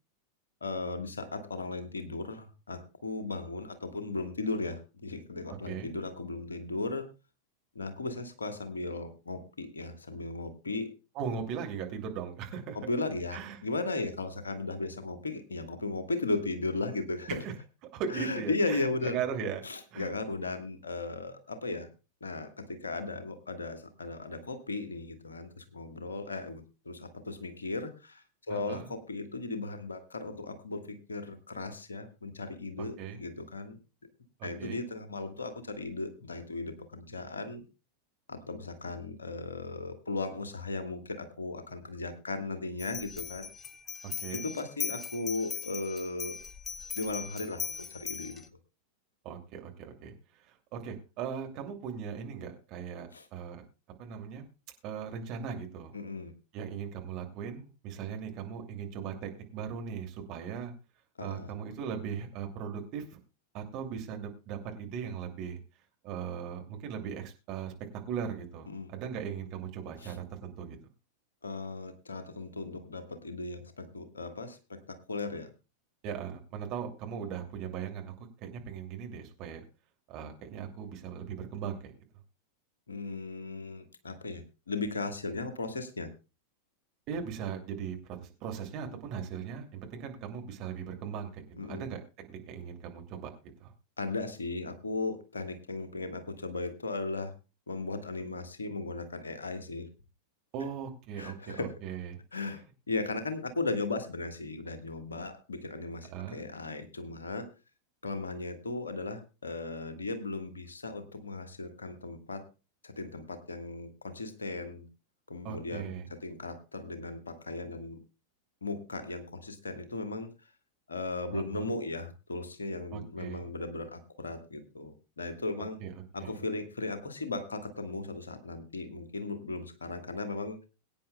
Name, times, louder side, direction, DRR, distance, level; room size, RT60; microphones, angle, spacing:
voice 1, 0.6-7.1 7.7-10.9 12.7-17.4 18.1-19.2 19.6-21.9 22.2-33.8 34.4-37.6 38.3-43.5 44.3-46.4 46.9-48.4 53.1-53.3 55.9-56.3 61.2-61.5 68.7-68.9 70.0-70.2 71.4-75.5 82.9-86.1 91.6-91.9 94.0-97.3 97.7-99.9 101.2-101.7 102.3-107.5 108.0-112.5 112.8-114.9 115.3-118.0 118.6-120.3 120.9-125.8 126.1-130.7, left 3 dB, 75° left, 9 dB, 1.5 m, -36 dB
voice 2, 5.5-5.9 11.1-12.8 13.3-13.6 17.3-17.5 17.9-19.6 19.9-20.1 28.5-28.9 33.0-33.2 34.4-34.8 44.0-44.5 49.2-53.6 54.0-54.4 54.8-55.9 56.5-60.7 61.2-63.2 63.5-65.6 66.0-67.7 68.0-70.8 76.0-79.6 80.1-81.9 87.1-91.4 91.7-92.0 92.3-93.3 93.6-93.7 100.5-102.2 106.1-106.5 115.4-116.1 121.3-121.7 122.9-123.4 125.8-126.3, right 7 dB, 40° right, 3 dB, 2.6 m, -39 dB
sound 1, 42.8-48.4, left 7 dB, 20° left, 0.6 m, -39 dB
22.0 x 9.3 x 2.3 m, 0.30 s
figure-of-eight pair, 90°, 0 cm